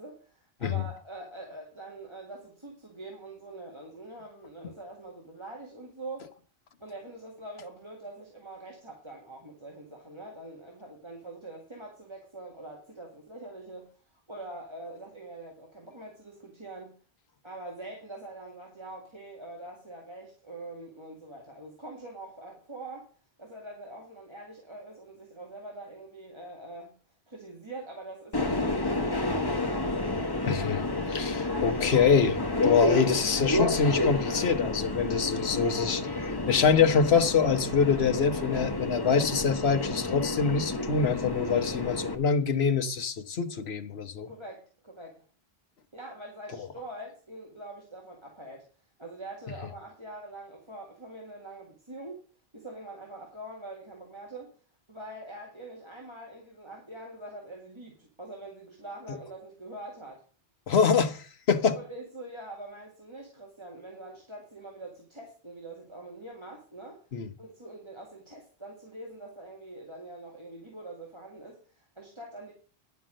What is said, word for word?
Mhm. Aber äh, äh, dann äh, das so zuzugeben und so, ne, dann, so, ja, dann ist er erstmal so beleidigt und so. Und er findet das, glaube ich, auch blöd, dass ich immer recht habe dann auch mit solchen Sachen. Ne? Dann, äh, dann versucht er das Thema zu wechseln oder zieht das ins Lächerliche oder äh, sagt irgendwie, er hat jetzt auch keinen Bock mehr zu diskutieren. Aber selten, dass er dann sagt, ja, okay, äh, da hast du ja recht ähm, und so weiter. Also es kommt schon auch vor, dass er dann offen und ehrlich äh, ist und sich auch selber da irgendwie äh, äh, kritisiert, aber das ist Okay. Boah, ey, das ist ja schon ziemlich kompliziert. Also, wenn das so, so sich. Es scheint ja schon fast so, als würde der selbst, wenn er, wenn er weiß, dass er falsch ist, trotzdem nichts zu tun, einfach nur, weil es jemand so unangenehm ist, das so zuzugeben oder so. korrekt, korrekt. Ja, weil sein Boah. Stolz ihn, glaube ich, davon abhält. Also der hatte auch mal acht Jahre lang vor, vor mir eine lange Beziehung. Die ist dann irgendwann einfach abgehauen, weil sie keinen Bock mehr hatte. Weil er hat ihr nicht einmal in diesen acht Jahren gesagt, dass er sie liebt. Außer wenn sie geschlafen hat und das nicht gehört hat. Und ich so, ja, aber meinst du nicht, Christian, wenn du anstatt sie immer wieder zu testen, wie du das jetzt auch mit mir machst, ne? Hm. Und, zu, und aus den Tests dann zu lesen, dass da irgendwie dann ja noch irgendwie Liebe oder so vorhanden ist, anstatt dann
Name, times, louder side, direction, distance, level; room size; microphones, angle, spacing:
voice 1, 0.0-6.3 6.8-13.9 14.3-16.9 17.4-23.1 23.4-26.9 27.3-29.9 44.3-45.1 45.9-48.6 49.0-52.2 52.5-54.5 54.9-60.2 61.8-67.0 67.4-72.5, right 2 dB, 25° right, 2.1 m, -44 dB
Subway metro underground, 28.3-42.2, left 2 dB, 25° left, 1.2 m, -30 dB
voice 2, 30.4-30.8 31.1-44.3 59.1-59.2 60.7-61.8 67.1-67.3, left 6 dB, 80° left, 1.3 m, -25 dB
11.0 x 5.7 x 7.6 m
omnidirectional pair, 1.1 m